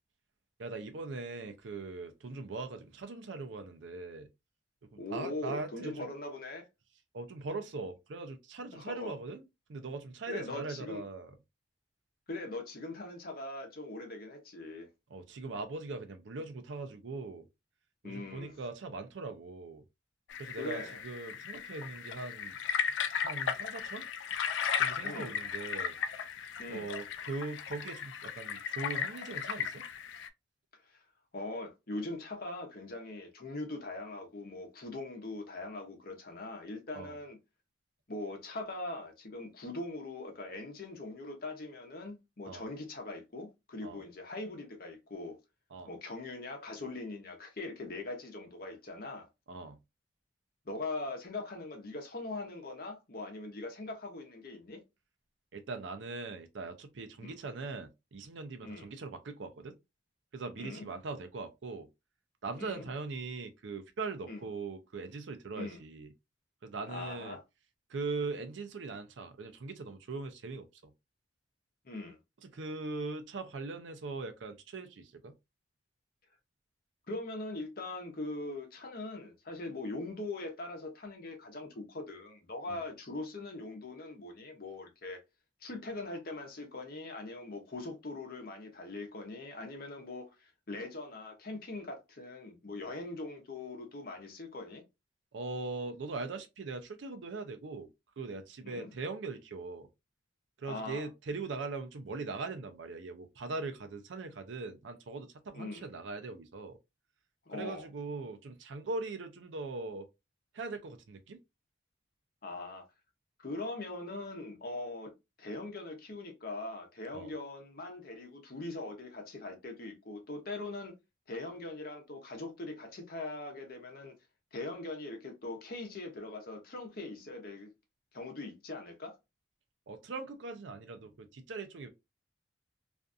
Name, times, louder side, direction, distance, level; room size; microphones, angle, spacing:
voice 1, 0.6-4.3 4.9-6.1 7.1-11.3 15.1-17.5 18.0-19.8 20.4-22.6 23.2-24.0 24.8-26.0 26.7-29.8 36.9-37.2 42.5-42.6 43.8-44.0 45.7-45.9 49.5-49.8 55.5-59.8 60.3-61.9 62.4-66.1 66.6-67.4 67.9-70.9 72.4-75.3 82.7-82.8 95.3-97.9 98.2-99.9 100.6-106.8 107.5-110.1 110.5-111.4 117.1-117.3 129.9-131.9, right 3 dB, 80° right, 0.5 m, -41 dB
voice 2, 5.0-6.6 8.7-9.2 10.3-11.0 12.3-14.9 18.0-18.6 20.6-21.0 25.0-25.3 26.6-26.9 30.9-31.0 31.3-37.4 38.1-45.4 45.9-49.3 50.7-54.8 57.2-57.3 58.6-58.9 60.6-60.8 62.6-62.9 64.3-64.4 65.6-65.8 66.8-67.4 71.8-72.2 77.1-85.2 85.6-94.8 98.7-98.9 100.7-101.1 105.5-105.9 107.5-107.9 112.4-112.9 113.4-120.9 121.3-124.1 124.5-127.7 128.1-129.2, left 2 dB, 50° left, 0.8 m, -41 dB
sound 1, 20.3-30.3, left 7 dB, 80° left, 0.3 m, -36 dB
2.5 x 2.3 x 2.5 m
head